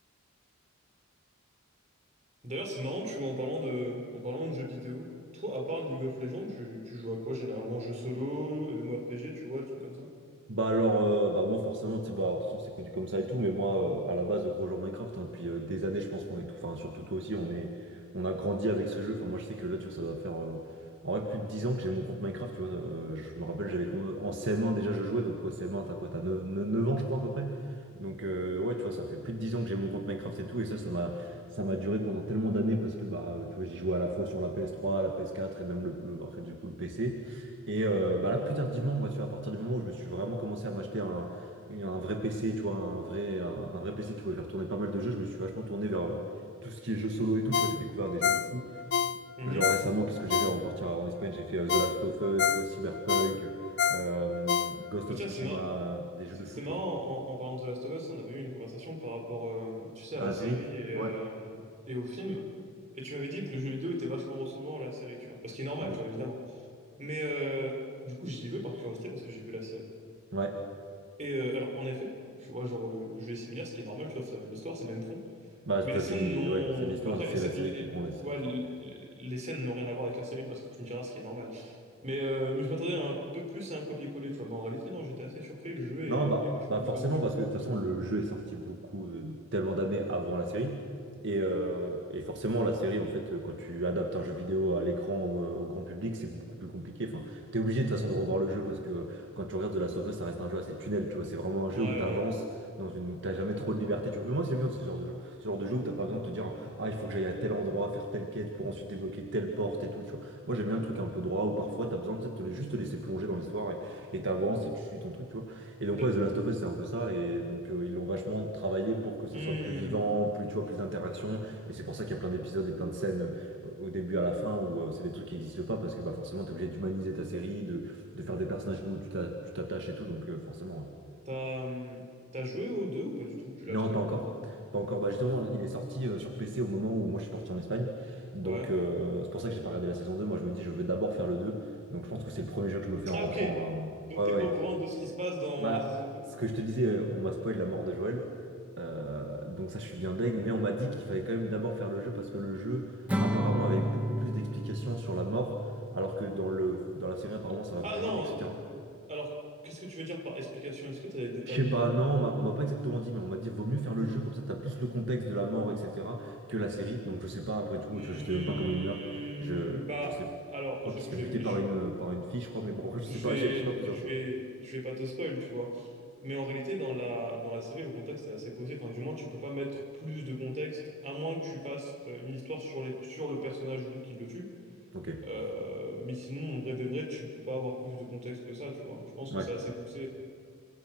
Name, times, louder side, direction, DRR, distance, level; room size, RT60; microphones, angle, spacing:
voice 1, 2.4-10.1 49.4-49.6 55.1-55.6 56.3-61.6 61.9-62.4 62.9-66.4 67.0-67.8 68.0-69.9 71.2-72.1 72.4-75.2 75.8-87.1 101.7-102.4 116.0-116.1 119.3-120.0 131.2-132.1 132.3-134.3 138.4-138.7 143.1-143.5 144.1-146.2 157.8-159.3 159.6-161.9 167.9-170.1 170.5-171.7 173.1-175.9 176.2-184.5 185.2-190.1, equal, 35° right, 1 dB, 4.9 m, -36 dB
voice 2, 10.5-20.6 21.0-46.2 46.6-48.9 49.5-56.8 60.2-60.6 60.9-61.2 65.8-66.0 70.3-70.6 75.7-78.5 86.1-90.8 91.2-102.4 102.8-130.9 133.7-143.9 144.2-144.5 145.6-145.9 146.3-148.3 148.8-158.6 161.5-169.0 169.4-169.9 170.9-174.0 184.9-185.2 189.3-189.5, right 1 dB, 60° right, 3 dB, 2.1 m, -33 dB
Ringtone, 47.5-51.0 51.4-51.5 51.7-55.1 55.5-55.6, left 8 dB, 55° left, 0.5 m, -29 dB
Acoustic guitar / Strum, 153.1-156.4, equal, 5° right, 1.7 m, -32 dB
29.0 x 26.0 x 6.2 m, 2.4 s
head